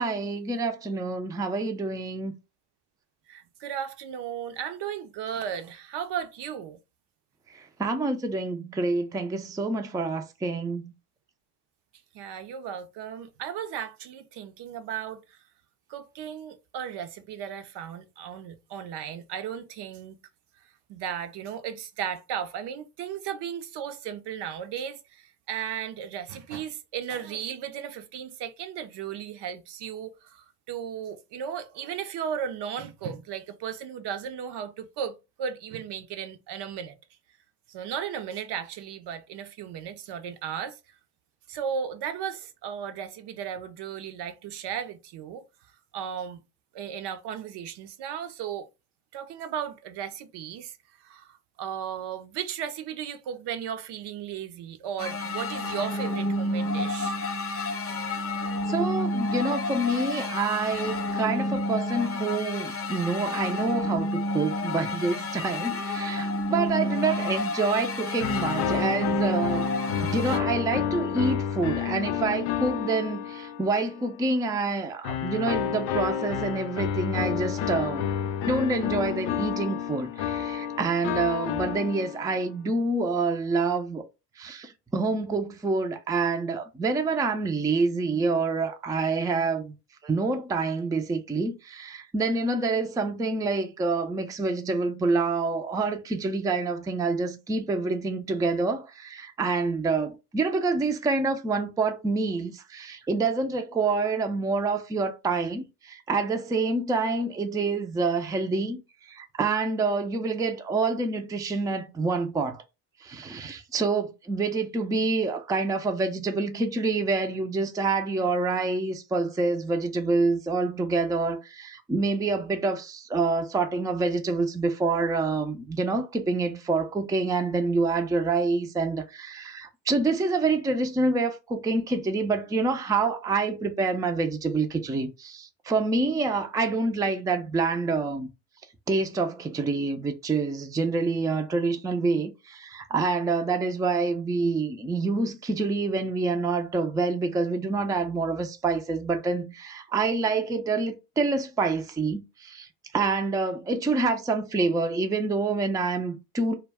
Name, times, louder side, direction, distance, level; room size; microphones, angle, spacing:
voice 1, 0.0-2.3 7.5-10.9 58.7-69.7 70.1-78.0 78.5-84.0 84.4-89.7 90.0-108.8 109.1-112.6 113.0-138.3 138.9-152.7 152.9-156.5, right 3 dB, 10° right, 0.4 m, -27 dB
voice 2, 3.3-6.8 12.1-15.4 15.9-20.2 20.9-36.9 37.7-40.8 41.5-45.4 45.9-46.4 46.7-48.7 49.1-50.8 51.0-57.2, right 8 dB, 65° right, 0.6 m, -35 dB
sound 1, 55.0-70.4, left 1 dB, 30° left, 0.8 m, -30 dB
sound 2, 68.2-74.0 75.0-82.4, left 8 dB, 80° left, 0.6 m, -30 dB
2.2 x 2.2 x 3.4 m
supercardioid pair, 65°, 44 cm